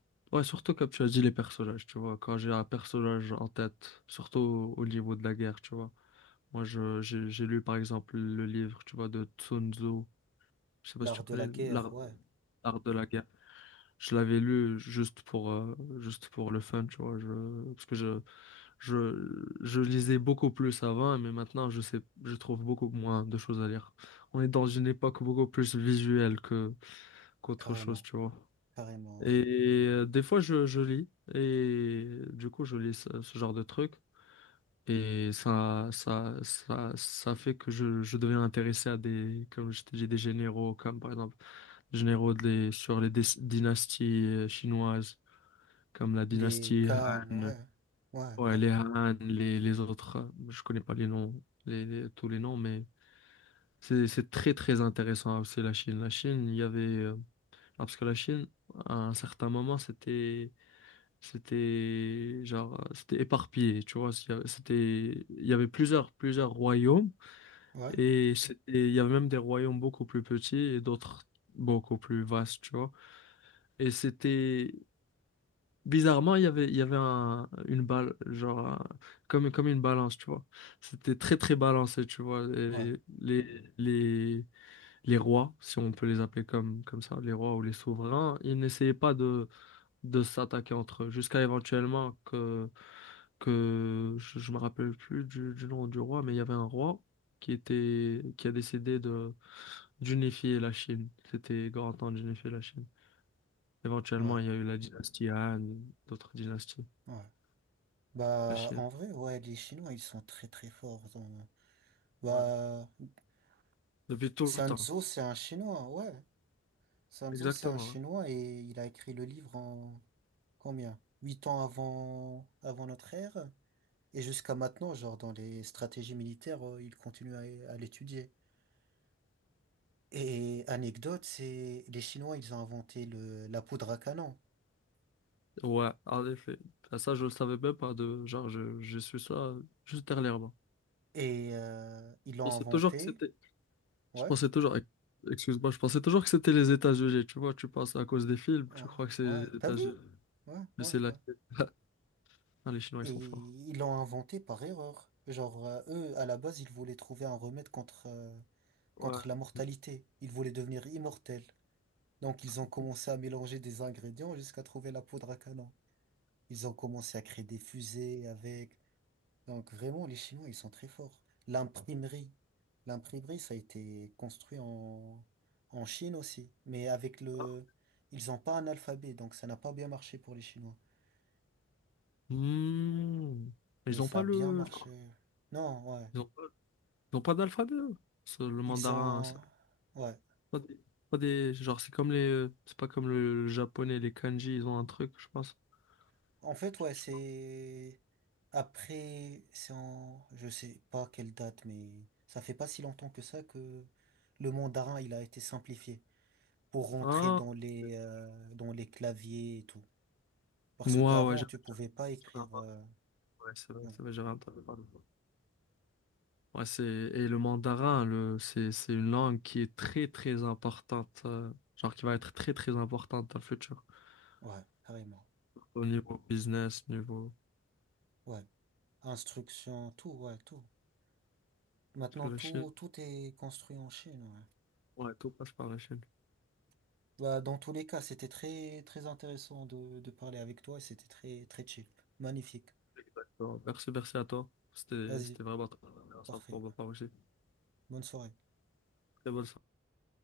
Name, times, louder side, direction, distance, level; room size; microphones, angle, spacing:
voice 1, 0.3-5.9 6.5-10.1 10.8-11.9 12.6-28.4 29.2-33.9 34.4-34.5 34.9-45.1 45.9-47.5 48.4-51.4 51.7-52.9 53.8-57.3 57.8-58.5 58.7-60.5 60.8-61.0 61.2-67.6 67.9-71.2 71.5-73.3 73.8-74.8 75.9-97.0 97.4-102.9 103.8-106.9 108.5-108.8 112.3-112.4 114.1-114.6 117.3-118.0 135.6-136.6 136.9-140.5 142.4-142.9 143.2-143.3 144.3-144.8 145.2-149.9 150.8-151.1 151.5-151.7 152.7-153.1 159.0-159.2 182.3-183.5 183.9-184.6 186.1-186.5 187.1-188.0 188.3-189.3 190.5-190.8 191.1-195.5 207.0-207.4 210.8-211.4 212.3-212.6 213.4-214.9 216.5-223.8 225.8-227.3 232.2-232.6 235.0-236.0 243.2-244.5 244.9-247.1 249.3-249.6, left 6 dB, 70° left, 0.3 m, -32 dB
voice 2, 11.0-12.1 27.6-28.0 28.8-29.4 46.3-47.7 48.1-48.6 67.7-68.0 82.7-82.9 104.2-104.4 107.1-107.3 108.1-111.5 112.2-113.1 114.4-116.2 117.1-120.0 120.6-123.5 124.1-128.3 130.1-134.4 141.1-143.1 144.1-144.3 148.7-150.0 150.5-151.2 153.0-158.4 159.0-161.5 162.2-165.7 166.5-168.7 169.5-171.2 171.5-172.3 172.9-175.2 175.7-177.7 178.1-180.8 183.9-185.1 185.5-186.1 188.7-189.5 189.9-190.2 196.4-198.0 198.5-203.9 204.4-206.0 206.7-209.9 210.8-212.9 213.8-214.0 224.4-225.2 228.3-228.5 229.0-230.7 231.9-234.5 237.2-241.9 242.2-242.6 245.1-245.4 246.3-246.6 247.9-248.3, right 6 dB, 50° right, 0.3 m, -40 dB
2.9 x 2.9 x 3.8 m
head